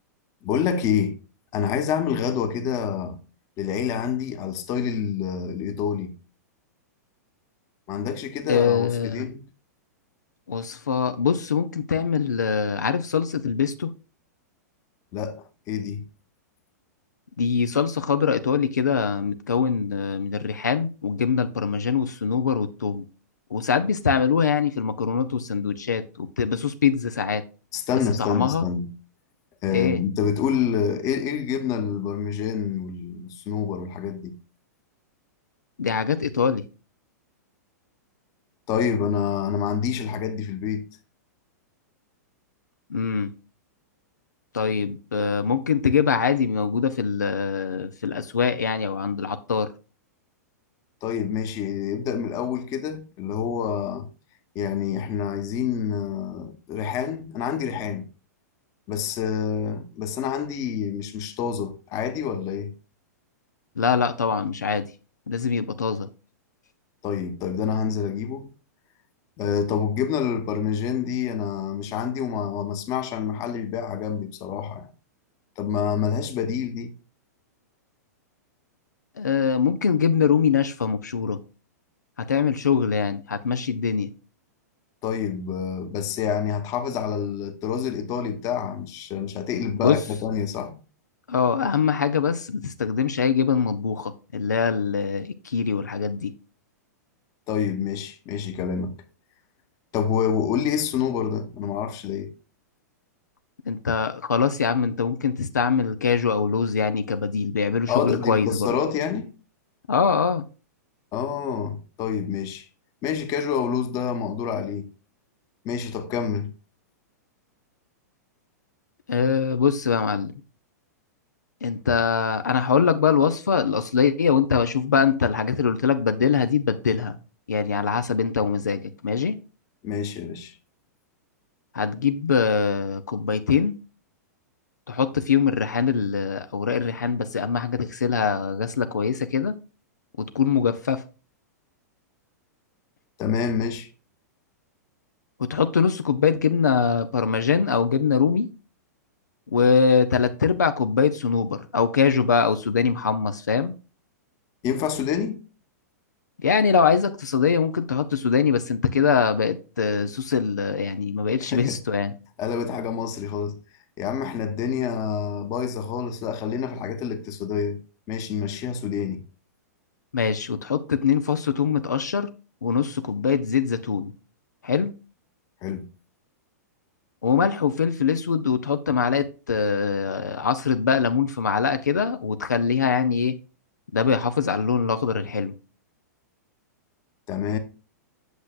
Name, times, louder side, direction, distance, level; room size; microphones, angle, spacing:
voice 1, 0.4-1.2 1.5-3.2 3.6-6.1 7.9-9.4 15.1-16.0 27.7-28.9 29.6-34.3 38.7-40.9 51.0-54.1 54.5-58.0 58.9-62.7 67.0-68.5 69.4-74.9 75.6-76.9 85.0-90.7 97.5-98.9 99.9-102.3 107.9-109.3 111.1-112.7 113.0-114.9 115.6-116.5 129.8-130.5 143.2-143.9 154.6-155.4 161.4-161.8 162.4-163.6 164.0-167.8 168.1-169.2 175.6-175.8 187.3-187.6, left 7 dB, 35° left, 1.0 m, -27 dB
voice 2, 8.5-9.3 10.5-13.9 17.4-23.0 23.5-27.4 28.2-28.7 29.7-30.0 35.8-36.6 42.9-43.3 44.5-49.7 63.8-64.9 65.3-66.1 79.2-81.4 82.2-84.1 89.8-90.0 91.3-96.3 103.7-108.7 109.9-110.4 119.1-120.3 121.6-127.2 127.5-129.4 131.7-133.8 134.9-139.6 140.2-141.0 145.4-148.5 149.5-153.7 156.4-162.1 170.1-172.3 172.6-174.1 174.6-174.9 177.2-183.4 183.9-185.5, left 6 dB, 85° left, 0.5 m, -23 dB
8.0 x 6.3 x 2.4 m
hypercardioid pair, 110°, 9 cm